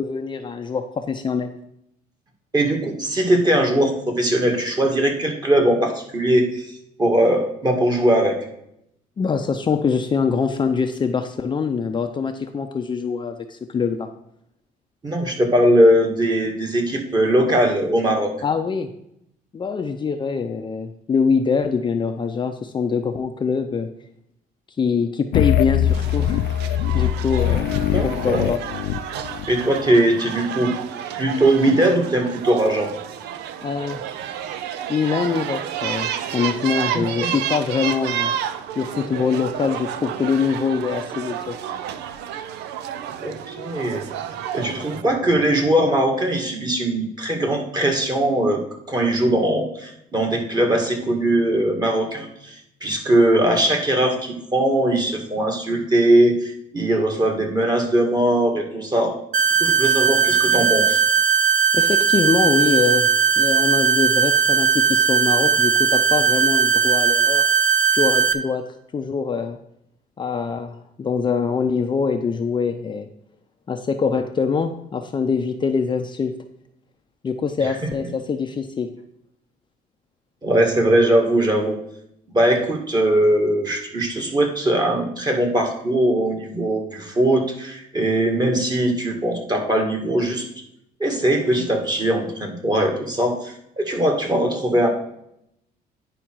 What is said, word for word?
devenir un joueur professionnel. Et du coup, si tu étais un joueur professionnel, tu choisirais quel club en particulier pour, euh, bah, pour jouer avec? Bah, sachant que je suis un grand fan du F C Barcelone, bah, automatiquement que je jouerai avec ce club-là. Non, je te parle euh, des, des équipes euh, locales au Maroc. Ah oui, bah, je dirais euh, le Wydad ou bien le Raja, ce sont de grands clubs euh, qui, qui payent bien surtout. Du coup, euh, donc, euh, Et toi, tu es, du coup plutôt Wydad ou t'aimes plutôt Raja? euh, Milan, Irak, euh, honnêtement, je ne suis pas vraiment euh, le football local, je trouve que le niveau il est assez médiocre. Ok. Et tu trouves pas que les joueurs marocains ils subissent une très grande pression euh, quand ils jouent dans, dans des clubs assez connus euh, marocains? Puisque à chaque erreur qu'ils font, ils se font insulter, ils reçoivent des menaces de mort et tout ça. Du coup, je voulais savoir qu'est-ce que tu en penses. Effectivement, oui, euh, les- on a de vrais fanatiques ici au Maroc, du coup, t'as pas vraiment le droit à l'erreur. Tu, auras- tu dois être toujours euh, à- dans un haut niveau et de jouer euh, assez correctement afin d'éviter les insultes. Du coup, c'est assez, c'est assez difficile. Ouais, c'est vrai, j'avoue, j'avoue. Bah écoute, euh, je, je te souhaite un très bon parcours au niveau du foot. Et même si tu penses que tu n'as pas le niveau, juste essaye petit à petit, entraîne-toi et tout ça. Et tu vas, tu vas retrouver un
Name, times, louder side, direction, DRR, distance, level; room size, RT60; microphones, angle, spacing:
voice 1, 0.0-1.5 9.2-14.1 18.4-18.9 19.5-23.9 24.8-26.4 26.9-27.7 28.0-28.6 33.6-34.0 34.9-38.3 38.8-41.5 61.7-63.1 63.4-67.4 67.9-68.6 68.9-69.6 70.2-73.1 73.7-76.3 77.2-78.9, left 5 dB, 30° left, 5 dB, 0.6 m, -24 dB
voice 2, 2.5-6.7 7.0-8.4 15.0-18.3 27.9-28.5 29.5-30.7 31.1-32.9 36.8-37.3 43.2-44.1 44.5-48.6 48.9-52.5 52.8-59.1 59.6-61.0 77.6-77.7 80.4-81.8 82.3-90.4 91.0-94.9, right 1 dB, 25° right, 2 dB, 2.0 m, -20 dB
sound 1, 25.3-29.5, left 11 dB, 70° left, 0.4 m, -22 dB
sound 2, 25.9-45.0, right 9 dB, 85° right, 0.6 m, -31 dB
sound 3, 59.3-68.3, right 6 dB, 50° right, 0.8 m, -18 dB
10.0 x 5.0 x 4.6 m, 0.76 s
cardioid pair, 110°, 17 cm